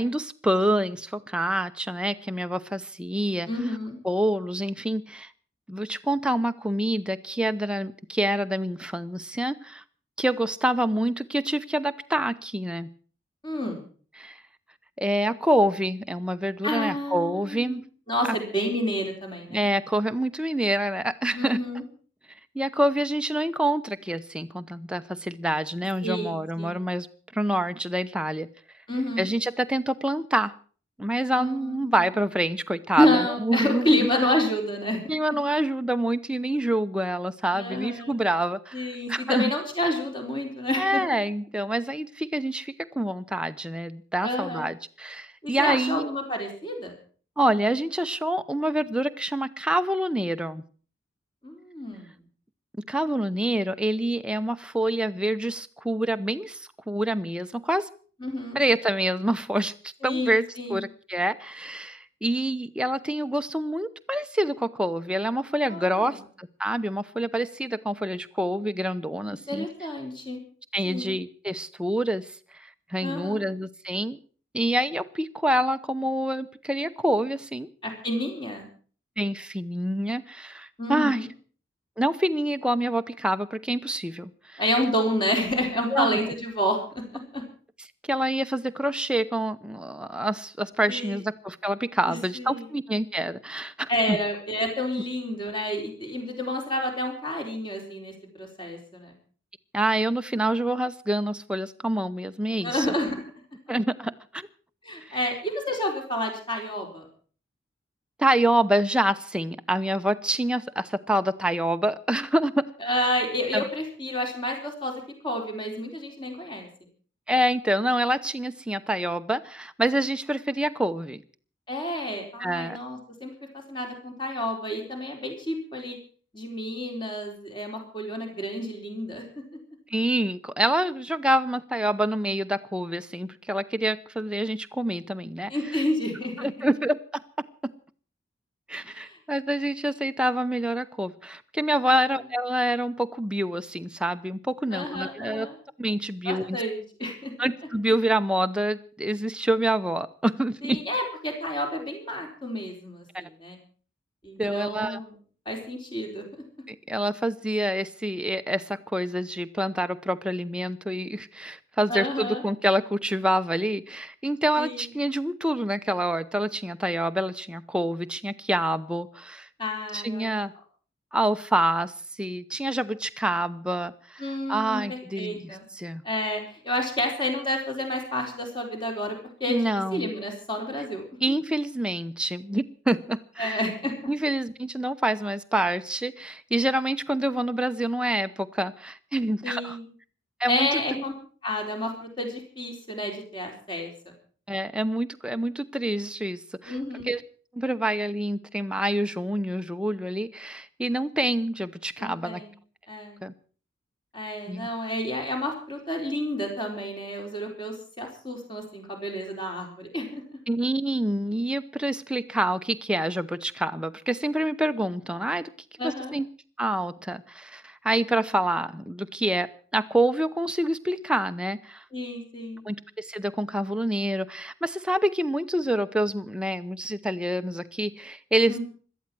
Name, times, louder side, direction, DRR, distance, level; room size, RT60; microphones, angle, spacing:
voice 1, 0.0-3.5 4.0-5.3 5.7-9.8 10.2-12.9 14.2-14.4 15.0-17.8 19.5-21.6 22.5-27.1 27.3-28.5 29.2-30.5 31.0-34.0 35.1-39.5 40.8-46.1 47.4-50.6 52.9-57.9 58.5-60.4 60.7-69.7 70.7-72.3 72.6-74.2 74.5-77.7 79.2-81.3 82.0-84.6 85.9-86.2 88.1-94.2 99.7-102.9 103.7-104.5 105.1-105.3 108.2-112.6 113.5-113.6 117.3-121.2 122.4-122.8 129.9-135.8 136.4-137.2 138.7-145.5 145.8-146.6 147.4-150.8 154.4-155.0 156.7-169.5 169.9-170.5 171.1-171.9 172.2-174.2 174.5-176.0 179.5-180.1 181.2-183.6 184.1-189.8 190.4-191.0 194.5-196.8 197.0-197.2 197.5-202.4 203.2-203.3 204.5-204.7 210.5-215.5 215.8-216.3 216.6-221.8 222.6-228.6, right 1 dB, 5° right, 8 dB, 0.8 m, -27 dB
voice 2, 3.5-4.0 13.4-13.8 16.6-19.7 21.3-21.8 26.0-26.8 28.9-29.3 31.3-32.0 33.0-35.0 37.5-38.2 38.7-41.0 44.2-44.7 45.4-46.9 51.4-52.1 58.2-58.6 60.0-60.8 65.7-66.2 69.5-70.4 70.9-71.2 73.0-73.4 77.8-78.7 80.8-81.3 84.6-87.4 90.9-91.2 92.1-92.6 93.9-99.2 102.6-103.2 104.8-107.1 112.8-116.7 121.7-126.0 126.3-129.2 135.5-136.5 138.9-139.2 141.9-142.0 144.7-145.6 146.2-147.5 150.6-153.6 154.2-155.1 155.5-156.3 161.9-162.4 164.6-164.9 169.6-170.4 174.2-175.6 176.0-181.0 183.4-183.9 189.4-189.9 190.5-191.1 191.4-193.9 196.6-197.1 202.0-202.5 202.9-203.2 204.1-210.2 215.8-216.2 221.9-222.6 228.5-228.6, left 1 dB, 25° left, 3 dB, 4.1 m, -29 dB
17.5 x 13.0 x 6.0 m, 0.42 s
head